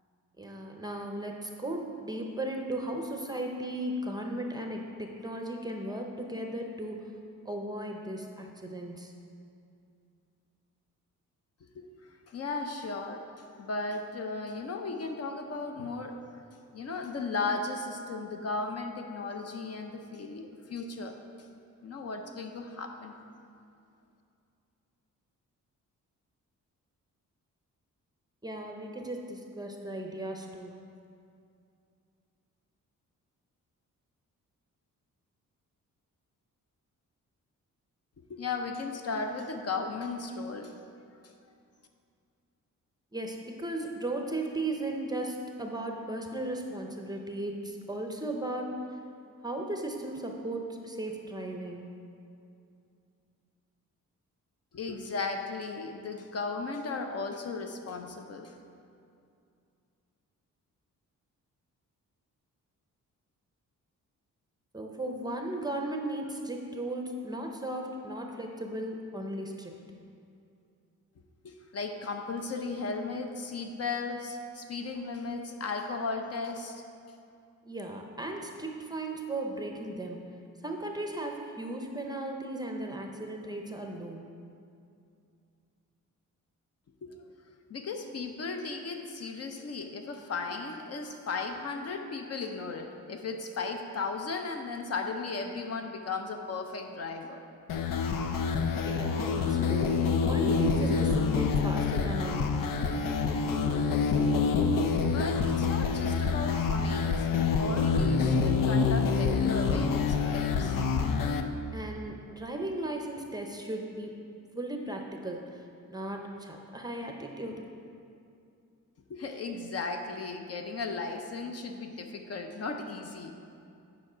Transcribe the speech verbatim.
Yeah, now let's go deeper into how society, government, and ec- technology can work together to avoid these accidents. Yeah, sure. But uh, you know, we can talk about more, you know, the larger system, the government, technology, and the failure, future. You know, what's going to happen. Yeah, we could just discuss the ideas too. Yeah, we can start with the government's role. Yes, because road safety isn't just about personal responsibility, it's also about how the system supports safe driving. Exactly. The government are also responsible. So, for one, government needs strict rules, not soft, not flexible, only strict. Like compulsory helmets, seat belts, speeding limits, alcohol tests. Yeah, and strict fines for breaking them. Some countries have huge penalties and their accident rates are low. Because people take it seriously. If a fine is five hundred, people ignore it. If it's five thousand, and then suddenly everyone becomes a perfect driver. Yeah, right. So, only increases discipline faster than anything. But it's not just about fines. Authorities should conduct regular awareness checks. And driving license tests should be fully practical, not chata high attitude. Exactly. Getting a license should be difficult, not easy.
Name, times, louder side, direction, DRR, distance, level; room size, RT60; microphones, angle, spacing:
voice 1, 0.4-7.1 7.4-9.1 28.4-30.7 43.1-48.8 49.4-51.9 64.7-69.8 77.6-80.3 80.6-84.4 98.9-102.8 111.7-114.1 114.5-115.6 115.9-117.6, right 1 dB, 10° right, 2 dB, 0.6 m, -36 dB
voice 2, 11.6-16.5 16.7-21.2 21.8-23.2 38.3-40.7 54.7-58.5 71.4-76.8 87.0-87.3 87.7-97.4 104.4-104.6 104.9-110.8 119.1-123.3, left 3 dB, 50° left, 5 dB, 0.7 m, -36 dB
sound 1, 97.7-111.4, left 5 dB, 90° left, 0.6 m, -27 dB
9.0 x 5.4 x 5.0 m, 2.5 s
wide cardioid pair, 150°, 32 cm